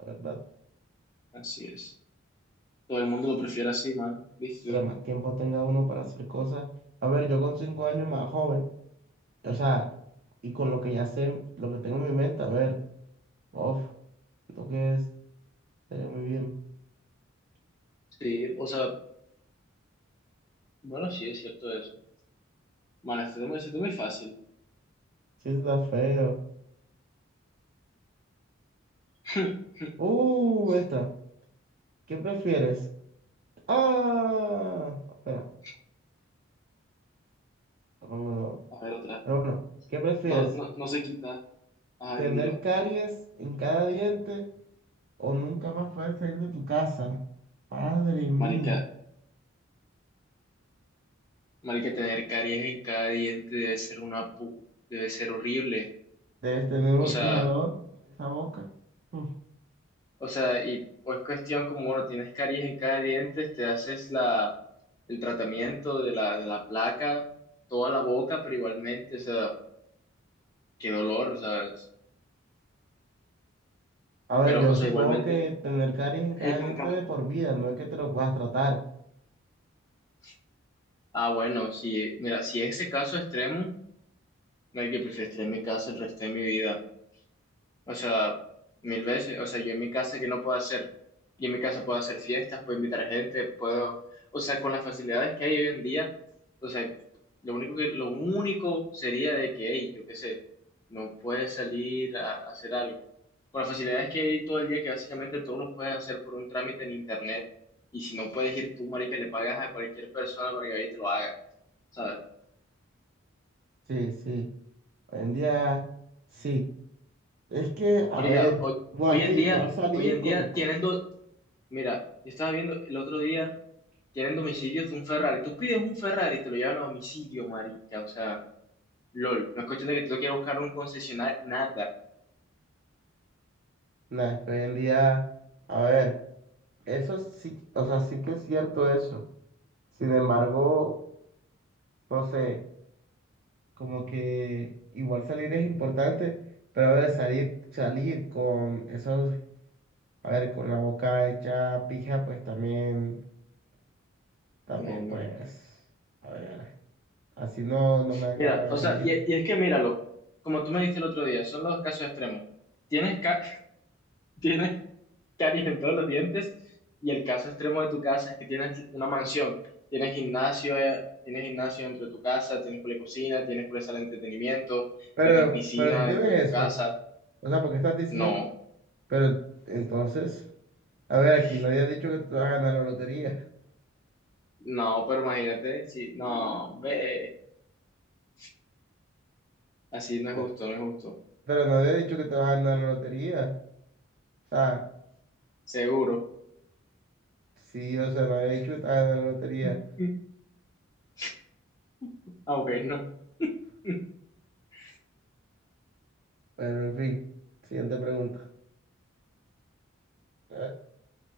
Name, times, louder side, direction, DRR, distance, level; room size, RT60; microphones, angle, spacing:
voice 1, 0.1-0.4 4.7-6.7 7.0-8.6 9.4-9.9 10.4-12.8 13.5-13.9 14.5-15.0 15.9-16.5 25.4-26.4 30.0-31.1 32.1-32.8 33.7-35.0 35.3-35.4 38.0-38.6 39.3-39.6 39.9-40.5 42.2-43.1 43.4-44.5 45.2-47.2 47.7-48.8 56.4-57.7 58.2-58.7 59.1-59.3 74.3-78.8 113.9-114.5 115.1-115.8 116.3-116.7 117.5-118.6 118.9-120.5 134.1-135.2 135.7-136.2 136.9-139.2 140.0-140.9 142.1-142.6 143.8-144.7 144.9-146.4 146.7-149.4 150.2-153.2 154.7-155.5 156.2-156.7 157.4-159.1 175.2-176.7 177.4-178.3 179.1-179.4 179.7-180.4 181.1-183.3 190.3-190.4 191.5-193.5 194.5-194.8 197.7-199.8 206.6-207.2 207.7-208.4 210.5-210.7, right 2 dB, 45° right, 2 dB, 0.4 m, -27 dB
voice 2, 1.3-1.9 2.9-4.8 18.2-18.9 20.8-21.9 23.0-24.3 29.2-29.9 35.6-35.7 38.7-39.2 40.3-41.4 42.0-42.5 48.4-48.8 51.6-54.5 54.9-55.9 57.0-57.5 60.2-64.5 65.1-67.3 67.7-69.5 70.8-71.8 74.5-75.4 76.4-76.9 80.2-80.3 81.1-83.7 84.7-86.8 87.9-88.3 88.8-90.9 91.4-93.9 94.3-96.1 96.6-96.9 97.4-100.4 100.9-102.9 103.5-107.4 107.9-111.3 111.9-112.2 118.2-118.7 119.1-119.6 119.9-121.0 121.7-123.5 124.1-128.4 129.1-131.9 154.7-155.2 158.1-160.0 160.4-162.4 162.9-163.6 164.4-164.8 165.4-166.5 167.0-169.5 169.9-176.2 176.5-176.9 178.1-178.5 184.6-187.3 188.4-188.5 189.9-191.1 195.7-196.2 200.0-200.1 201.2-201.3 202.0-202.1 202.5-203.0 203.4-203.6 203.8-204.0 204.7-204.9, left 1 dB, 20° left, -3 dB, 0.4 m, -30 dB
2.9 x 2.6 x 2.9 m, 0.70 s
head